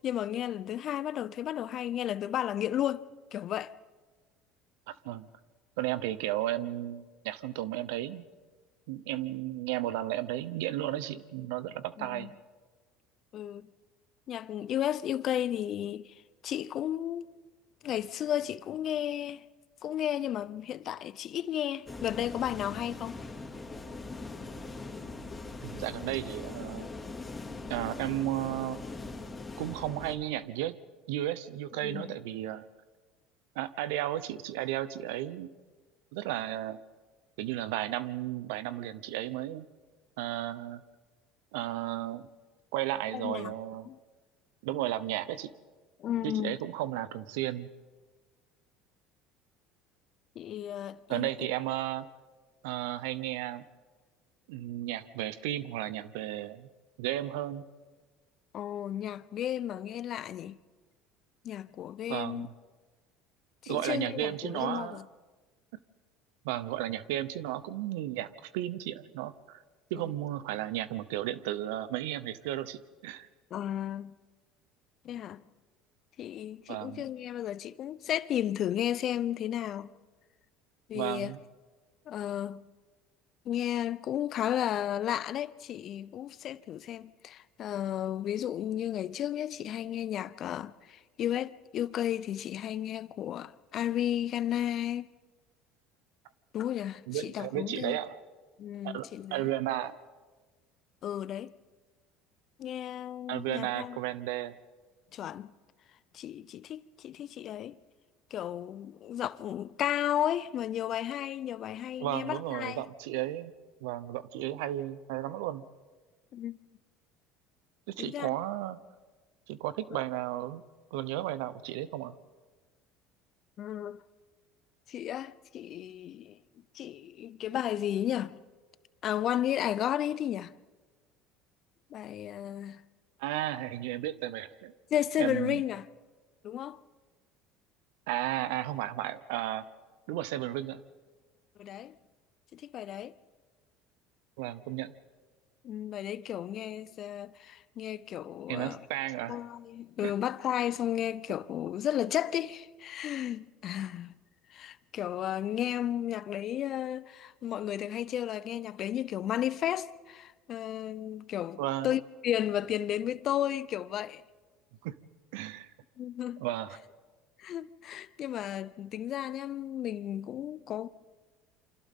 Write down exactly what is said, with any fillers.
Nhưng mà nghe lần thứ hai bắt đầu thấy bắt đầu hay, nghe lần thứ ba là nghiện luôn, kiểu vậy. Vâng. Còn em thì kiểu em nhạc Sơn Tùng em thấy em nghe một lần là em thấy nghiện luôn đấy chị, nó rất là bắt tai. Ừ. Ừ. Nhạc u ét u ca thì chị cũng ngày xưa chị cũng nghe cũng nghe nhưng mà hiện tại chị ít nghe. Gần đây có bài nào hay không? Dạo gần đây thì ờ, à, em ờ, cũng không hay nghe nhạc u ét u ét u ca nữa, Ừ. tại vì ờ, à, Adele ấy, chị chị Adele chị ấy rất là kiểu như là vài năm vài năm liền chị ấy mới ờ, ờ, quay lại Ban rồi, ờ, nhạc. đúng rồi, làm nhạc ấy chị, Ừ. chứ chị ấy cũng không làm thường xuyên. Chị ờ, Gần em đây thì thích. em ờ, ờ, hay nghe ừm, nhạc về phim hoặc là nhạc về game hơn. Ồ, nhạc game mà nghe lạ nhỉ? Nhạc của game. Vâng, Chị gọi là chưa nhạc nghe nhạc game chứ của game bao nó giờ. vâng, gọi là nhạc game chứ nó cũng như nhạc phim chị ạ, nó chứ Ừ. không phải là nhạc một kiểu điện tử ờ, mấy em ngày xưa đâu chị. À, thế hả? Chị chị cũng chưa Vâng, nghe bao giờ, chị cũng sẽ tìm thử nghe xem thế nào. Vì vâng, ờ, nghe cũng khá là lạ đấy, chị cũng sẽ thử xem. Ờ, ví dụ như ngày trước nhé, chị hay nghe nhạc uh, u ét u ca thì chị hay nghe của Ariana ấy. Đúng không nhỉ? em biết Chị đọc em biết đúng chị đấy tên. ạ. Ừ, chị đấy. Ariana Ừ đấy, nghe nhạc Ariana hay, Grande. chuẩn. Chị chị thích chị thích chị ấy, kiểu giọng cao ấy mà nhiều bài hay, nhiều bài hay nghe Vâng, bắt đúng rồi, tai. giọng chị ấy, vâng, giọng chị ấy hay hay lắm luôn. Ừ. Thế Thực chị ra có chị có thích bài nào, còn nhớ bài nào của chị đấy không ạ? ừ, chị á chị chị cái bài gì nhỉ? À, One It I Got It thì nhỉ? Bài uh, À, hình như em biết tên bài. Seven Em Ring à, đúng không? à à không phải không phải à, đúng là Seven Ring ạ. Bài đấy, chị thích bài đấy. Vâng, công nhận. Ừ, bài đấy kiểu nghe nghe kiểu Nghe nó uh, sang ạ. ừ, bắt tai, xong nghe kiểu rất là chất ý. Kiểu ờ, nghe nhạc đấy, ờ, mọi người thường hay trêu là nghe nhạc đấy như kiểu manifest. Ờ, kiểu tôi yêu Vâng, tiền và tiền đến với tôi, kiểu vậy. vâng, Nhưng mà tính ra nhá, mình cũng có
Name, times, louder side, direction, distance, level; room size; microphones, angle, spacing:
voice 1, 0.0-3.7 12.0-12.3 13.3-13.7 14.3-16.1 16.4-17.3 17.8-19.4 19.8-23.2 31.8-32.2 43.1-43.5 43.8-44.0 46.0-46.6 50.4-51.3 58.5-60.6 61.4-62.5 63.6-65.0 73.5-74.1 75.0-75.4 76.2-79.9 80.9-81.3 82.1-82.6 83.5-95.1 96.5-98.0 98.6-99.4 101.0-101.5 102.6-104.0 105.1-105.5 106.1-107.8 108.3-112.8 116.3-116.6 118.0-118.3 119.9-120.0 123.6-124.0 124.9-126.4 126.7-128.4 129.0-130.5 131.9-132.8 134.9-135.8 136.4-136.8 141.6-141.9 142.5-143.1 145.6-148.8 149.3-154.1 154.5-164.2 166.0-166.4 167.4-170.9, left 11 dB, 55° left, 0.7 m, -33 dB
voice 2, 4.9-5.3 5.8-8.3 8.9-12.3 25.6-26.9 27.7-28.8 29.6-30.8 31.1-32.7 33.5-35.5 36.1-36.8 37.4-39.7 40.2-40.8 41.5-42.2 42.7-43.9 44.6-45.5 46.2-47.7 51.1-52.1 52.6-53.7 54.5-56.7 57.0-57.6 62.1-62.5 63.7-65.0 66.4-69.6 69.9-73.3 76.7-77.1 80.9-81.4 97.1-98.2 98.8-100.0 103.3-104.5 112.0-113.5 113.8-115.6 117.9-118.8 119.5-120.6 120.9-122.1 133.2-134.7 135.2-135.6 138.1-139.7 140.1-140.8 144.4-144.9 148.5-149.4 150.0-150.1 161.6-161.9 164.8-165.0 165.3-165.7 166.4-166.8, right 14 dB, 80° right, 0.8 m, -34 dB
sound 1, 21.9-30.2, left 3 dB, 20° left, 2.4 m, -41 dB
28.0 x 26.0 x 3.7 m
hypercardioid pair, 85°, 0 cm